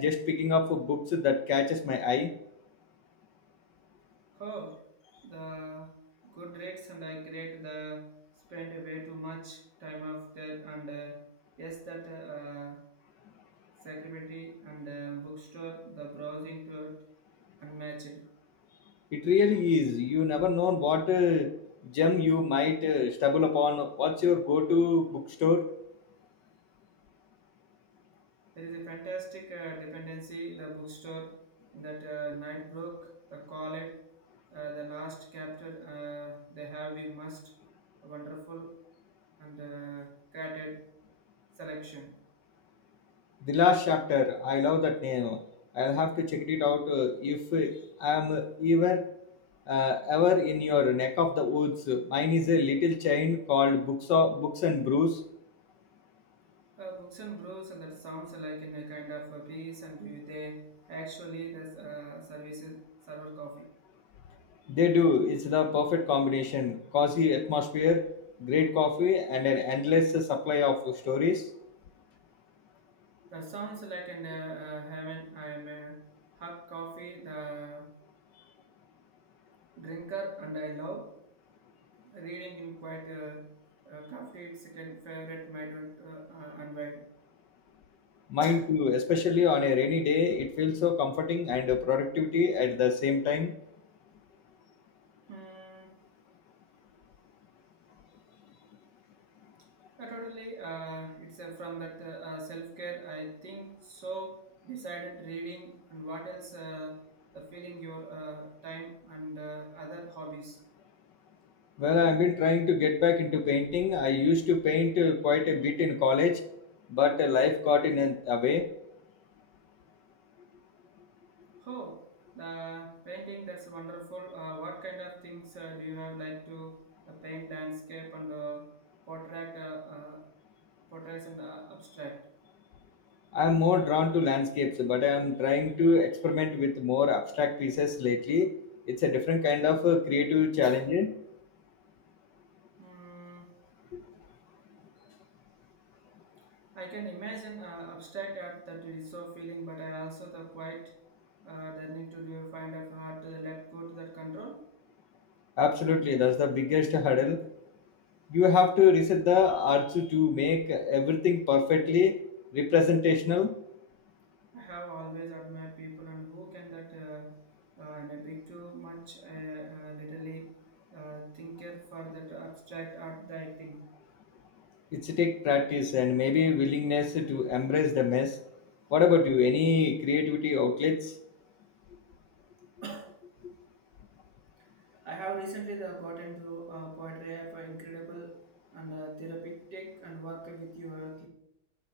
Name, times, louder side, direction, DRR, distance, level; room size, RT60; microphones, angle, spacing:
voice 1, 0.0-2.3 19.1-21.5 21.8-25.6 43.4-45.4 45.7-49.0 49.7-55.2 64.7-68.0 68.4-71.5 88.3-93.5 111.8-116.4 116.9-118.7 133.3-138.5 138.9-141.1 143.9-144.0 155.6-157.4 158.3-162.2 162.5-163.5 174.9-178.4 178.9-181.1, left 6 dB, 65° left, 9 dB, 1.3 m, -26 dB
voice 2, 4.3-4.8 5.2-11.3 11.6-12.9 13.8-17.1 17.6-18.3 28.5-31.4 31.7-34.0 34.5-37.5 38.0-38.7 39.4-40.9 41.6-42.2 56.8-63.7 73.3-78.0 79.8-81.2 82.0-87.1 88.4-88.7 95.3-96.0 100.0-107.1 107.3-110.6 121.6-122.0 122.3-128.7 129.1-130.3 130.9-132.2 140.6-140.8 142.8-143.6 146.7-150.9 151.4-154.6 164.5-167.5 167.8-170.6 170.9-173.9 182.8-183.1 185.0-188.4 188.7-191.3, right 2 dB, 55° right, 0 dB, 2.7 m, -41 dB
13.0 x 7.5 x 4.2 m, 0.76 s
omnidirectional pair, 2.4 m